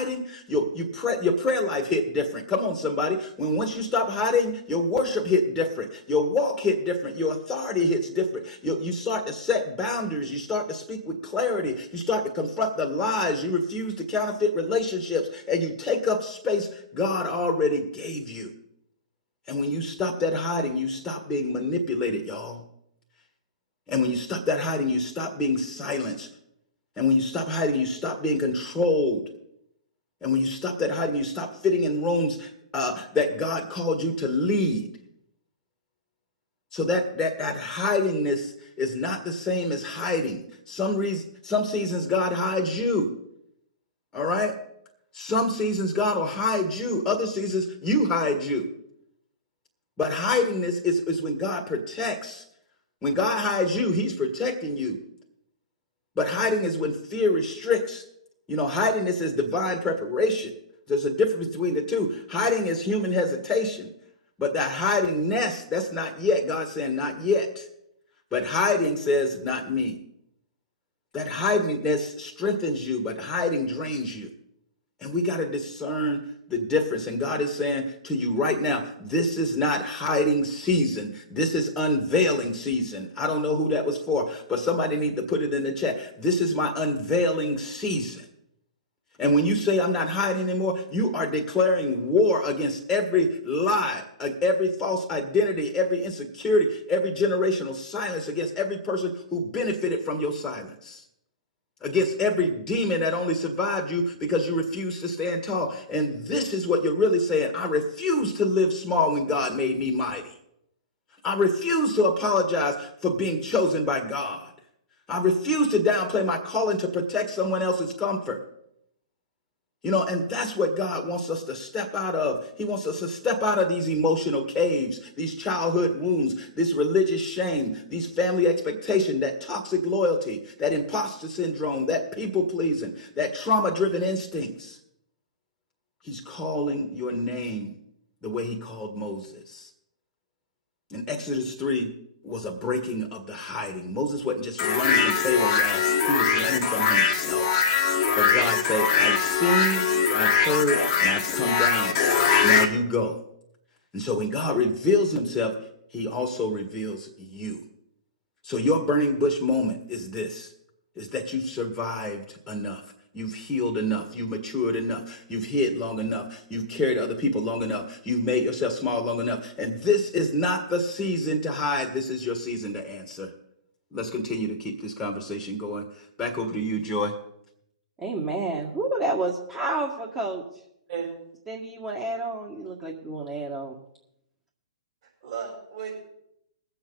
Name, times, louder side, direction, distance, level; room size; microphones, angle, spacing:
voice 1, 0.0-18.5 19.5-22.6 23.9-26.3 27.0-29.3 30.2-34.9 36.7-38.5 38.8-43.1 44.1-44.5 45.1-48.7 50.0-52.4 53.0-55.0 56.2-58.0 58.5-60.5 60.9-63.9 64.4-67.6 68.3-70.0 71.1-74.3 75.0-76.2 76.5-88.3 89.2-101.0 101.8-110.3 111.2-114.5 115.1-118.4 119.8-134.8 136.0-137.8 138.2-139.7 140.9-142.0 142.2-147.7 148.2-149.9 150.1-152.0 152.4-153.2 153.9-155.6 155.9-157.6 158.4-160.5 161.0-162.8 163.1-173.3 173.9-175.8 176.2-177.2, left 2 dB, 15° left, 1.8 m, -26 dB
sound 1, 144.6-152.7, left 7 dB, 40° left, 1.6 m, -22 dB
voice 2, 178.0-180.4 181.5-183.8, right 2 dB, 20° right, 2.0 m, -29 dB
voice 3, 185.0-186.1, right 7 dB, 50° right, 5.5 m, -34 dB
21.5 x 7.9 x 4.0 m
figure-of-eight pair, 115°, 4 cm